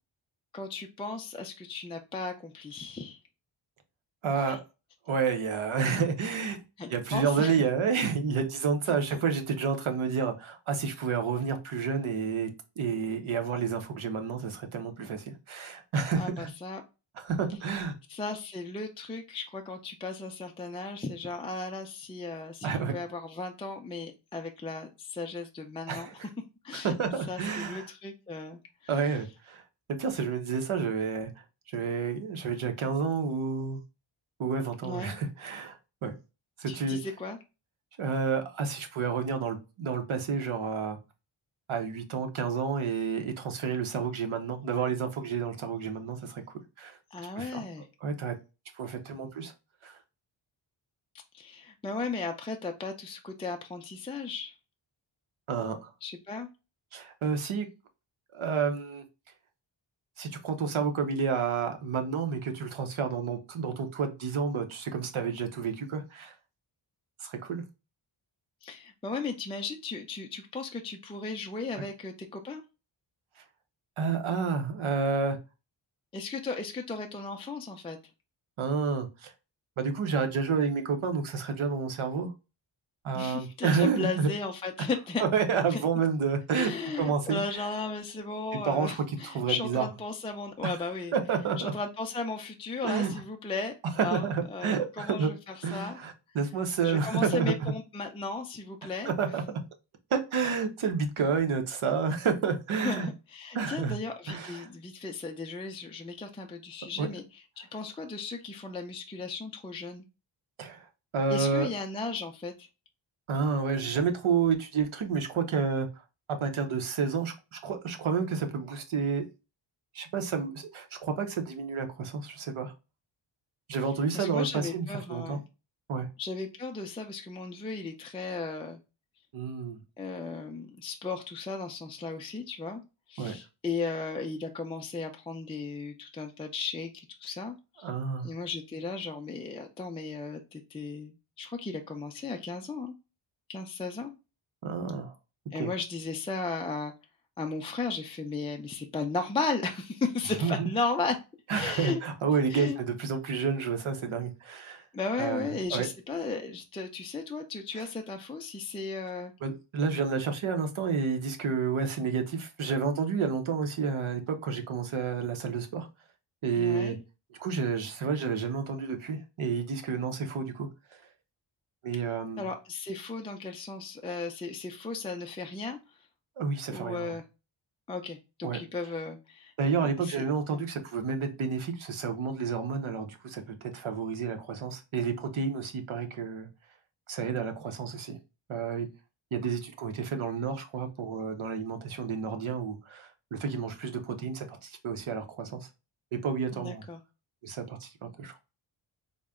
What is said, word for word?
Quand tu penses à ce que tu n'as pas accompli. Ah, Ouais. ouais, il y a il y a plusieurs Pense. années, il y a il y a dix ans de ça, à chaque fois, j'étais déjà en train de me dire: «Ah, si je pouvais revenir plus jeune et et et avoir les infos que j'ai maintenant, ça serait tellement plus facile». Ah bah ça ça c'est le truc, je crois quand tu passes un certain âge, c'est genre: «Ah là là, si, heu, si je Ah pouvais ouais. avoir vingt ans, mais avec la sagesse de maintenant». Ça c'est le truc, heu Ouais, le pire, c'est que je me disais ça, j'avais j'avais j'avais déjà quinze ans ou ou ouais, vingt ans, ouais. Ouais. Ouais. Tu te C'est-tu disais quoi? heu, ah, si je pouvais revenir dans le dans le passé, genre à à huit ans, quinze ans et et transférer le cerveau que j'ai maintenant, d'avoir les infos que j'ai dans le cerveau que j'ai maintenant, ça serait cool. Tu Ah peux faire ouais! ouais, tu aurais tu pourrais faire tellement plus. Bah ouais, mais après tu as pas tout ce côté apprentissage? Hein, hein. Je sais pas. Heu, si, hem, si tu prends ton cerveau comme il est à maintenant, mais que tu le transfères dans dans t dans ton toi de dix ans, bah, tu sais, comme si tu avais déjà tout vécu, quoi. Ce serait cool. Bah ouais, mais tu imagines, tu tu tu penses que tu pourrais jouer Ouais. avec, heu, tes copains? Ah, ah, heu, Est-ce que tu est-ce que tu aurais ton enfance, en fait? hein. Bah, du coup, j'aurais déjà joué avec mes copains, donc ça serait déjà dans mon cerveau. Hem, Tu es déjà blasé, en fait. Tu es ouais, avant même de de tu es commencer. là genre: «Ah mais c'est Mes bon, heu, parents, je crois qu'ils te je trouveraient suis en train de bizarre. penser à mon» ouais, bah oui. «Je suis en train de penser à mon futur là, s'il vous plaît, hein, heu, comment je vais faire ça? Laisse-moi Je vais seul. commencer mes pompes maintenant, s'il vous plaît». Tu sais, le bitcoin, heu, tout ça. Tiens, d'ailleurs, vite vite fait, ça désolée, je je m'écarte un peu du sujet, Ouais, mais tu penses quoi de ceux qui font de la musculation trop jeunes? Est-ce qu'il heu, y a un âge, en fait? ah ouais, j'ai jamais trop étudié le truc, mais je crois qu'à partir de seize ans, je je crois je crois même que ça peut booster, je sais pas, ça me je crois pas que ça diminue la croissance, je sais pas. J'avais entendu ça Parce que dans moi, le j'avais passé, mais ça peur, fait heu, longtemps. Ouais. j'avais peur de ça parce que mon neveu, il est très, heu, Mmh. hem, sport, tout ça, dans ce sens-là aussi, tu vois? Ouais. Et heu, il a commencé à prendre des tout un tas de shakes et tout ça et Ah. moi, j'étais là genre: «Mais attends, mais heu, tu étais» je crois qu'il a commencé à quinze ans, hein, quinze seize ans Ah. et OK. moi, je disais ça à à mon frère, j'ai fait: «Mais mais c'est pas normal! C'est pas normal!» Ah ouais, les gars, ils se mettent de plus en plus jeunes, je vois ça, c'est dingue. Bah, ouais, Heu, ouais et je ouais. sais pas, heu, je te tu sais, toi, tu tu as cette info si c'est, heu Bah, là, je viens de la chercher à l'instant et ils disent que, ouais, c'est négatif. J'avais entendu il y a longtemps aussi, à l'époque, quand j'ai commencé à la salle de sport et ouais? du coup, je je c'est vrai, j'avais jamais entendu depuis et ils disent que non, c'est faux, du coup. Mais, hem, Alors, c'est faux dans quel sens? Heu, c'est c'est faux, ça ne fait rien ah oui, ça fait ou rien, ouais. heu? OK, donc Ouais. ils peuvent, heu, D'ailleurs, à l'époque, j'avais c'est même entendu que ça pouvait même être bénéfique parce que ça augmente les hormones, alors du coup, ça peut peut-être favoriser la croissance et les protéines aussi, il paraît que ça aide à la croissance aussi. Heu, il y a des études qui ont été faites dans le Nord, je crois, pour, heu, dans l'alimentation des Nordiens où le fait qu'ils mangent plus de protéines, ça participait aussi à leur croissance et pas obligatoirement, hein, d'accord. mais ça participe un peu, je crois.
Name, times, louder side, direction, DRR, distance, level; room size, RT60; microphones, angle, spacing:
voice 1, 0.5-3.2 4.3-4.6 6.8-7.6 16.2-16.8 18.1-26.1 26.6-26.9 27.3-28.6 34.8-35.1 36.7-37.4 47.1-47.9 51.3-54.6 56.0-56.5 68.6-72.6 76.1-78.0 83.1-85.2 85.7-85.8 86.6-91.1 91.6-93.7 94.0-94.3 94.5-95.3 95.7-96.0 96.8-99.1 102.8-107.2 107.6-110.0 111.3-112.7 124.1-125.4 126.2-128.8 130.0-132.8 133.1-136.9 137.2-137.9 138.2-142.9 143.5-144.1 145.5-146.9 147.4-151.2 151.5-152.0 152.5-152.8 154.9-159.3 166.6-167.0 172.4-175.8 176.7-177.2 177.9-179.5 179.8-180.2 180.5-180.6 196.5-197.0, left 3 dB, 15° left, 3 dB, 0.3 m, -35 dB
voice 2, 4.2-4.6 5.1-6.6 6.9-12.5 12.8-16.5 17.2-18.0 22.6-22.9 25.9-26.3 26.7-27.9 28.9-29.6 30.0-31.3 31.7-33.8 34.4-36.1 36.6-37.0 38.0-41.0 41.7-46.4 46.8-47.0 47.4-47.6 48.0-48.3 48.7-49.5 49.8-50.0 55.5-55.9 56.9-57.7 58.3-59.0 60.2-66.3 67.2-67.6 74.0-75.4 78.6-79.3 79.8-82.3 83.0-84.3 85.2-87.4 88.6-89.9 91.1-91.7 92.8-93.2 94.0-95.3 95.6-97.7 99.0-99.4 100.1-103.1 103.5-104.0 104.3-104.7 107.0-107.1 110.6-110.9 111.1-111.7 113.3-115.9 116.3-119.2 119.9-122.7 123.7-125.4 125.9-126.1 129.3-129.8 133.2-133.3 137.8-138.3 144.6-145.1 145.5-145.7 150.4-150.7 151.5-154.8 155.2-155.9 157.8-157.9 159.4-165.9 166.4-167.0 167.4-170.7 171.8-172.5 176.4-177.2 178.4-178.6 179.6-186.5 187.1-188.2 188.5-188.9 189.3-195.7 196.1-196.8 197.4-198.4, right 5 dB, 85° right, 6 dB, 0.8 m, -30 dB
3.9 x 2.1 x 3.5 m, 0.28 s
wide cardioid pair, 160°, 48 cm